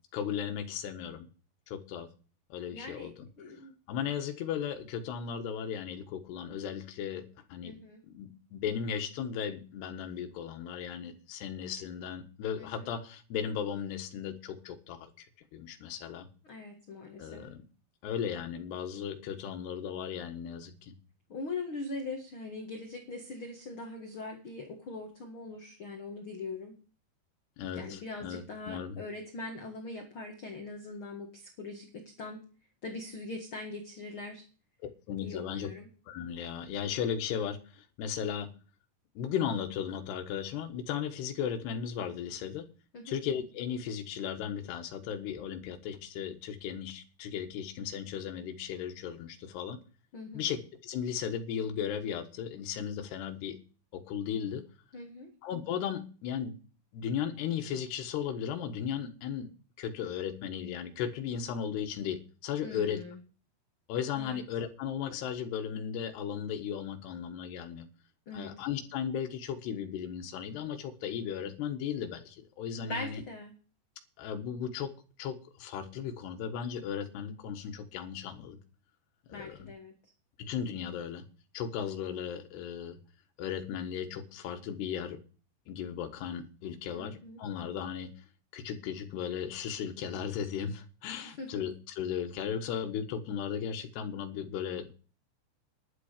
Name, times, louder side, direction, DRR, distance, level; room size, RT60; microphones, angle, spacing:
voice 1, 0.1-1.3 1.7-2.1 2.5-3.3 3.9-7.7 8.0-15.1 15.5-16.3 17.2-17.6 18.0-20.9 27.6-29.0 35.1-35.7 36.1-38.5 39.2-42.7 43.1-49.8 50.3-53.6 53.9-54.6 55.4-56.5 56.9-59.5 59.8-63.0 63.9-67.9 68.3-73.2 74.2-74.9 75.2-78.6 79.3-79.7 80.4-81.2 81.5-83.0 83.4-85.2 85.7-88.1 88.5-94.9, left 8 dB, 75° left, 5 dB, 3.5 m, -36 dB
voice 2, 2.7-3.1 3.4-3.7 7.6-8.0 12.6-12.9 16.4-17.4 21.3-26.8 27.7-32.4 32.8-34.4 35.2-35.9 42.9-43.2 50.1-50.5 54.9-55.3 62.6-63.2 64.1-64.4 68.2-68.5 72.8-73.5 79.3-79.9 86.9-87.4 91.1-91.6, left 3 dB, 45° left, 3 dB, 1.7 m, -41 dB
11.5 x 8.4 x 6.7 m, 0.36 s
omnidirectional pair, 5.0 m